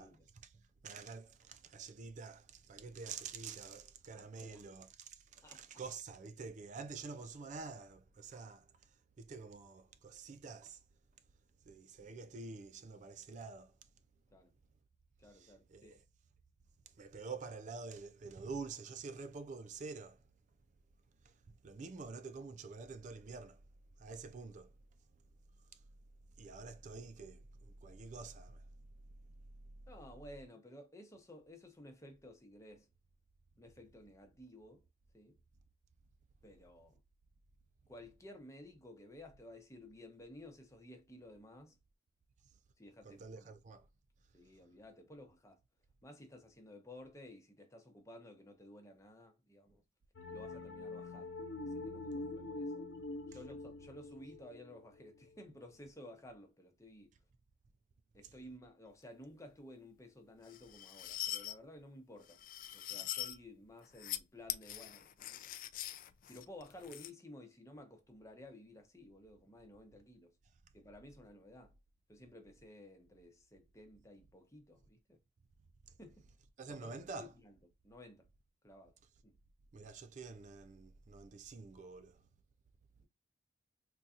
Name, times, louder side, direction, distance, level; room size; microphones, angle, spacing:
voice 1, 0.4-10.8 11.6-13.8 15.2-16.0 16.9-20.2 21.2-23.6 24.0-24.7 25.7-25.8 26.4-28.7 29.5-29.7 42.4-42.5 43.0-43.9 58.2-58.3 76.6-77.3 79.7-82.2, right 4 dB, 40° right, 0.3 m, -48 dB
voice 2, 4.1-4.6 5.4-5.6 14.3-14.5 15.2-16.0 29.9-32.9 33.6-34.8 35.1-35.4 36.4-37.0 37.9-41.8 42.8-43.5 44.3-45.6 46.0-49.8 50.3-52.9 53.3-57.1 58.1-62.4 62.7-65.5 66.2-70.3 70.7-71.7 72.1-75.2 76.0-76.3 76.7-77.5 77.8-78.2 78.6-79.0 79.2-79.4, left 1 dB, 15° left, 0.8 m, -55 dB
sound 1, 50.2-55.4, left 2 dB, 75° left, 0.7 m, -45 dB
sound 2, 60.5-61.5 62.3-63.4 63.8-64.2 64.5-67.1, left 13 dB, 45° left, 0.3 m, -43 dB
3.8 x 2.8 x 2.4 m
head